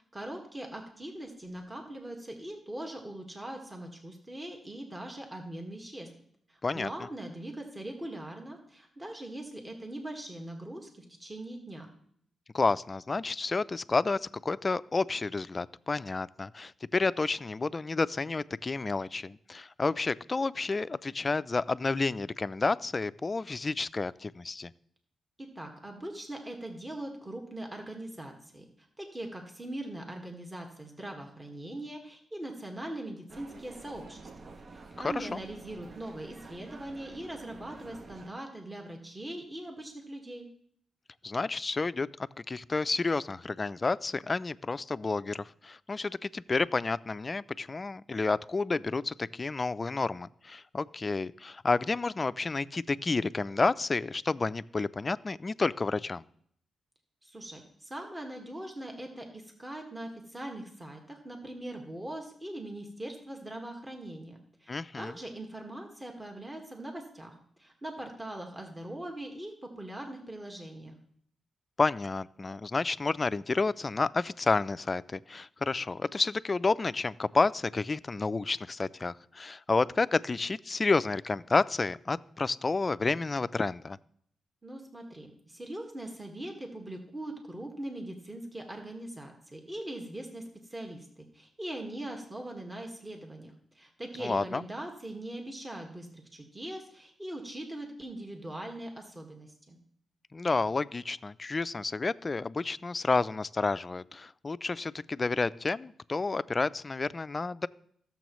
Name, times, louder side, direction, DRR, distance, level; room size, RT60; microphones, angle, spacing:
voice 1, 0.1-6.1 6.5-11.9 25.4-28.7 29.0-40.5 57.2-67.3 67.6-71.0 84.6-99.8, right 1 dB, 20° right, 2 dB, 1.7 m, -41 dB
voice 2, 12.5-24.7 35.0-35.4 41.2-42.1 42.5-56.2 64.7-65.1 71.8-84.0 94.2-94.6 100.3-107.7, left 3 dB, 35° left, 16 dB, 0.4 m, -30 dB
sound 1, 33.3-38.3, right 3 dB, 50° right, 0.7 m, -49 dB
15.0 x 7.0 x 3.1 m, 0.65 s
cardioid pair, 65°, 0 cm